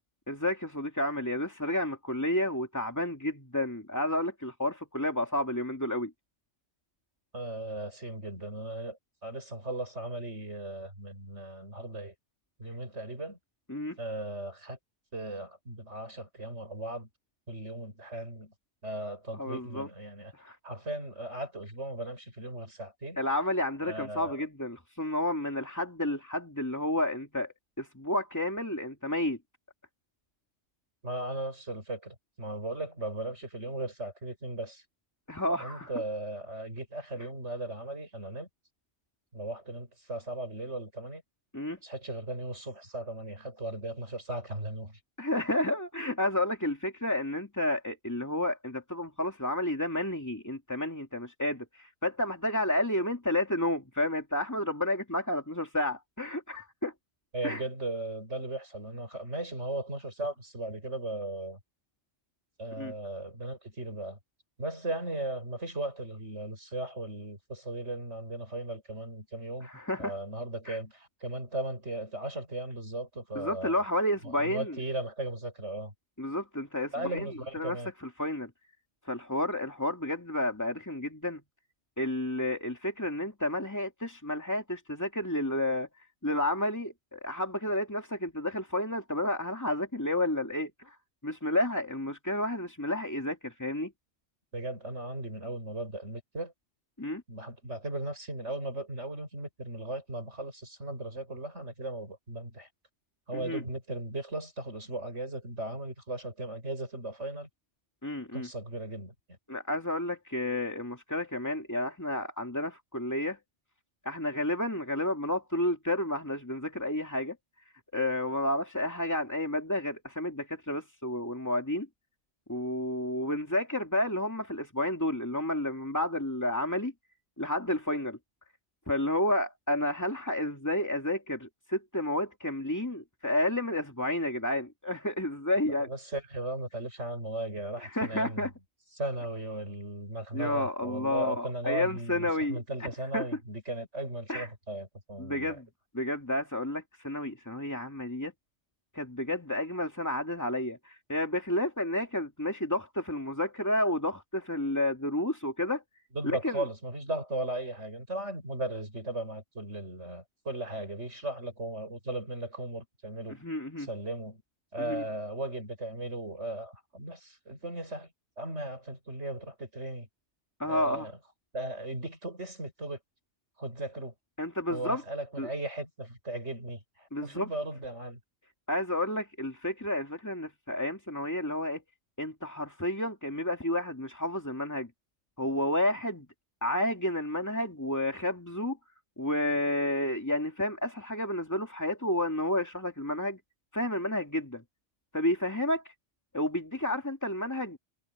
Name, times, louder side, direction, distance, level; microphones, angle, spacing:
voice 1, 0.3-6.1 13.7-14.0 19.3-19.9 20.4-20.6 23.2-29.4 35.3-35.9 41.5-41.8 45.2-56.9 57.4-57.6 62.8-62.9 69.6-70.1 70.7-70.8 73.4-74.8 76.2-77.3 77.5-77.8 78.2-78.5 79.1-81.4 82.0-85.9 86.2-91.0 91.2-93.9 97.0-97.2 103.3-103.6 108.0-108.5 109.5-113.4 114.1-117.4 117.9-121.9 122.5-126.9 127.4-128.2 128.9-135.9 137.8-138.5 140.3-143.3 144.3-144.5 145.2-145.6 145.9-148.3 148.9-155.8 156.2-156.6 163.4-163.9 164.8-165.0 170.6-171.1 174.4-175.0 175.4-175.5 177.1-177.5 178.7-181.8 182.2-184.9 185.4-186.3 186.6-188.8 189.2-193.4 193.7-194.6 195.1-195.9 196.3-197.8, left 1 dB, 15° left, 2.4 m, -31 dB
voice 2, 7.3-12.1 12.6-13.4 14.0-14.8 15.1-17.1 17.5-18.5 18.8-23.2 23.8-24.4 31.0-34.8 35.5-38.5 39.3-41.2 41.8-45.0 57.3-61.6 62.6-64.2 64.6-69.7 70.0-73.7 74.2-75.9 76.9-77.9 94.5-96.5 97.3-102.7 103.3-107.5 108.3-109.1 135.8-138.5 138.9-145.6 156.1-163.4 163.8-164.4 164.7-168.1 168.4-170.1 170.7-171.1 171.5-173.0 173.6-174.1 174.7-178.2, right 1 dB, 90° right, 7.7 m, -37 dB
omnidirectional pair, 1.2 m